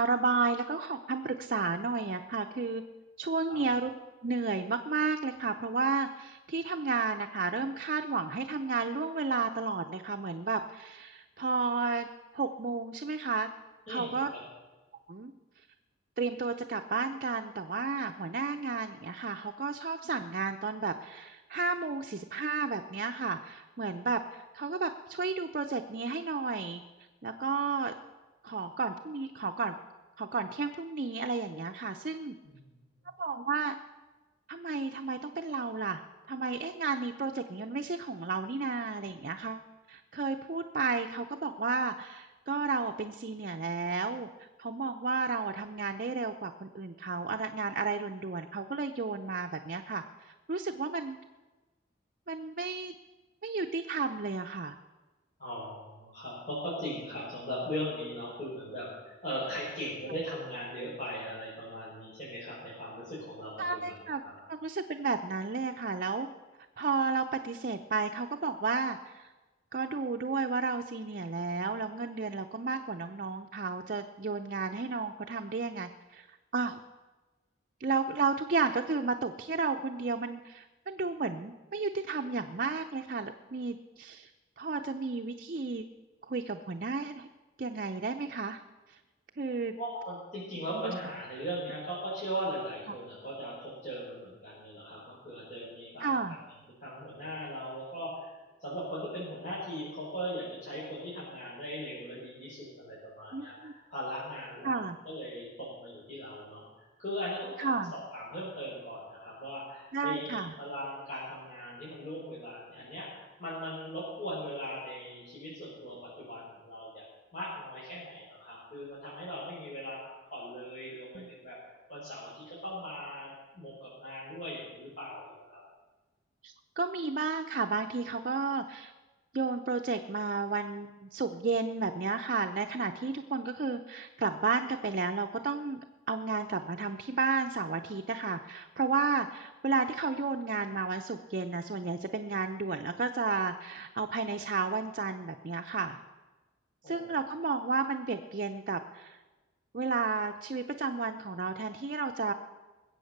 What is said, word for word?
ระบายแล้วก็ขอคำปรึกษาหน่อยอะค่ะคือช่วงอ๋อเนี้ยรู้สึกเหนื่อยมากๆเลยค่ะเพราะว่าที่ทำงานน่ะค่ะเริ่มคาดหวังให้ทำงานล่วงเวลาตลอดเลยค่ะเหมือนแบบพอหกโมงใช่ไหมคะอืเขาก็มครับของเตรียมตัวจะกลับบ้านกันแต่ว่าหัวหน้างานอย่างเงี้ยค่ะเขาก็ชอบสั่งงานตอนแบบห้าโมงสี่สิบห้าแบบเนี้ยค่ะเหมือนแบบเขาก็แบบช่วยดูพรอเจกต์นี้ให้หน่อยแล้วก็ขอก่อนพรุ่งนี้ขอก่อน ขอก่อนเที่ยงพรุ่งนี้อะไรอย่างเงี้ยค่ะซึ่งอืมก็มองว่าทำไมทำไมต้องเป็นเราล่ะทำไมเอ๊ะงานนี้พรอเจกต์นี้มันไม่ใช่ของเรานี่นาอะไรอย่างเงี้ยค่ะเคยพูดไปเขาก็บอกว่าก็เราอะเป็น Senior แล้วเขามองว่าเราอะทำงานได้เร็วกว่าคนอื่นเขาอะไรงานอะไรด่วนๆเขาก็เลยโยนมาแบบเนี้ยค่ะรู้สึกว่ามันมันไม่ไม่ยุติธรรมเลยอะค่ะอ๋อครับก็ก็จริงครับสำหรับเรื่องนี้เนาะคือเหมือนแบบเอ่อใครเก่งก็ได้ทำงานเยอะไปอะไรประมาณนี้ใช่ไหมครับในความรู้สึกของเราปัจใช่จุบันค่ะนะครับความรู้สึกเป็นแบบนั้นเลยอะค่ะแล้วพอเราปฏิเสธไปเขาก็บอกว่าก็ดูด้วยว่าเรา Senior แล้วแล้วเงินเดือนเราก็มากกว่าน้องๆเขาจะโยนงานให้น้องเขาทำได้ยังไงอ้าวแล้วแล้วทุกอย่างก็คือมาตกที่เราคนเดียวมันมันดูเหมือนไม่ยุติธรรมอย่างมากเลยค่ะแล้วมีพอจะมีวิธีคุยกับหัวหน้าหยังไงได้ไหมคะคือก็จริงๆแล้วปัญหาในเรื่องเนี้ยก็ก็เชื่อว่าหลายๆคนค่ะอะก็จะพบเจอมันเหมือนกันเนี่ยแหละครับก็คืออาจจะมีบางครั้งค่ะเนี่ยคือทางหัวหน้าเราแล้วก็สำหรับคนที่เป็นหัวหน้าทีมเขาก็อยากจะใช้คนที่ทำงานได้เร็วและดีที่สุดอะไรประมาณอืเนี้ยมภาระงานหลักมันค่ะก็เลยตกมาอยู่ที่เราเนาะคืออันนี้ต้องขอสอค่ะบถามเพิ่มเติมก่อนนะครับว่าได้ไอ้ค่ะ ตารางการทำงานที่มันล่วงเวลาเนี่ยอันเนี้ยมันมันรบกวนเวลาในชีวิตส่วนตัวปัจจุบันของเราเนี่ยมากน้อยแค่ไหนเหรอครับคือมันทำให้เราไม่มีเวลาพักผ่อนเลยรวมไปถึงแบบวันเสาร์อาทิตย์ก็ต้องมาหมกกับงานด้วยอย่างงี้หรือเปล่าเอ่ยครับก็มีบ้างค่ะบางทีเขาก็โยนพรอเจกต์มาวันศุกร์เย็นแบบเนี้ยค่ะในขณะที่ทุกคนก็คือกลับบ้านกันไปแล้วเราก็ต้องเอางานกลับมาทำที่บ้านเสาร์อาทิตย์อะค่ะเพราะว่าเวลาที่เขาโยนงานมาวันศุกร์เย็นน่ะส่วนใหญ่จะเป็นงานด่วนแล้วก็จะเอาภายในเช้าวันจันทร์แบบเนี้ยค่ะ อ๋อซึ่งเราก็มองว่ามันเบียดเบียนกับเวลาชีวิตประจำวันของเราแทนที่เราจะ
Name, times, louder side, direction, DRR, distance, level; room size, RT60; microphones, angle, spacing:
voice 1, 0.0-2.8 3.2-3.9 4.2-12.1 12.3-13.5 13.9-14.3 15.1-15.3 16.2-26.8 27.2-27.9 28.4-29.8 30.2-32.3 33.2-33.7 34.5-36.0 36.3-44.3 44.6-51.2 52.3-52.9 53.4-54.8 63.6-64.2 64.5-66.3 66.8-69.3 69.7-76.3 76.5-76.8 77.8-84.3 84.6-85.9 86.2-87.3 87.6-88.6 88.9-89.0 89.4-89.8 90.8-90.9 96.0-96.4 103.3-103.7 104.6-105.0 107.6-107.9 109.9-110.5 121.1-121.3 126.4-128.9 129.3-135.8 136.1-146.0 146.9-149.2 149.7-152.3, right 4 dB, 50° right, 5 dB, 0.6 m, -32 dB
voice 2, 13.9-14.4 32.4-32.7 33.0-33.1 55.4-64.0 64.2-64.3 89.8-96.1 96.8-98.3 98.6-106.6 107.0-117.0 117.3-125.6 146.8-147.1, equal, 40° left, -9 dB, 5.4 m, -39 dB
21.5 x 7.9 x 6.6 m, 1.2 s
head